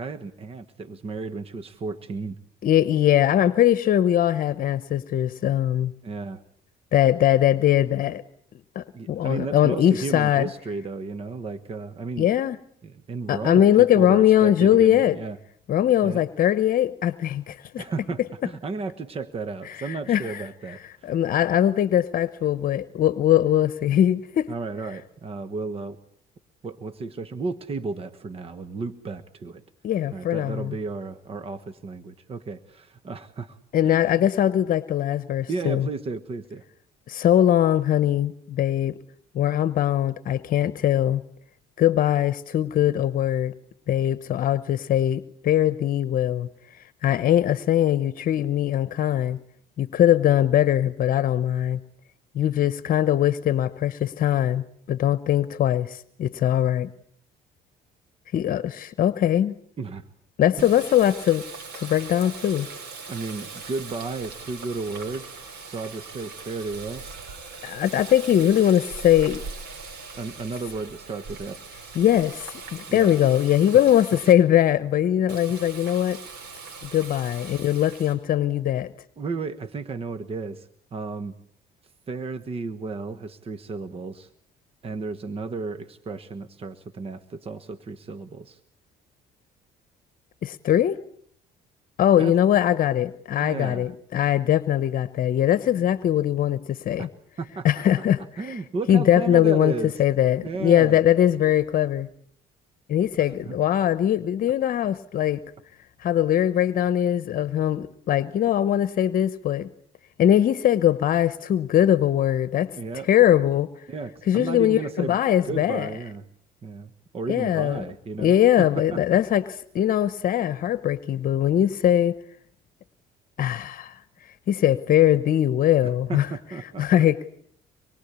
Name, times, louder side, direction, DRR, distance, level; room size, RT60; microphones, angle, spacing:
voice 1, 0.0-2.3 6.0-6.4 8.9-12.3 12.8-15.4 16.0-16.2 17.8-21.1 24.5-26.0 26.6-29.6 30.1-33.6 33.8-34.3 35.5-36.6 59.8-60.0 60.6-60.7 63.1-65.3 65.6-67.0 70.2-71.7 72.9-73.2 79.2-81.4 82.1-84.3 84.8-88.6 92.2-92.4 93.4-93.9 97.0-97.1 97.4-98.0 98.4-99.9 100.4-101.0 103.4-103.6 112.7-113.1 113.9-116.2 116.6-119.2 126.1-126.8, right 4 dB, 35° right, 12 dB, 1.4 m, -33 dB
voice 2, 2.6-5.9 6.9-8.2 8.7-10.5 12.2-12.6 13.3-15.1 15.7-17.8 19.6-20.8 21.0-24.5 29.8-30.8 33.7-35.9 37.1-39.0 39.3-41.2 41.8-43.5 43.9-49.4 49.8-51.8 52.3-56.9 58.3-59.5 60.4-61.4 61.7-62.7 67.6-69.4 71.9-76.2 76.8-78.9 90.4-91.0 92.0-97.1 97.6-98.6 98.9-99.7 100.0-102.1 102.9-105.4 106.0-109.7 110.2-112.8 113.0-113.8 114.2-115.9 117.3-117.8 118.2-122.2 123.4-126.3 126.6-127.2, left 11 dB, 55° left, 14 dB, 1.0 m, -21 dB
Water tap faucet, 60.6-74.3 75.3-78.1, right 4 dB, 70° right, 5.5 m, -40 dB
25.5 x 22.0 x 8.4 m, 0.63 s
cardioid pair, 110°, 17 cm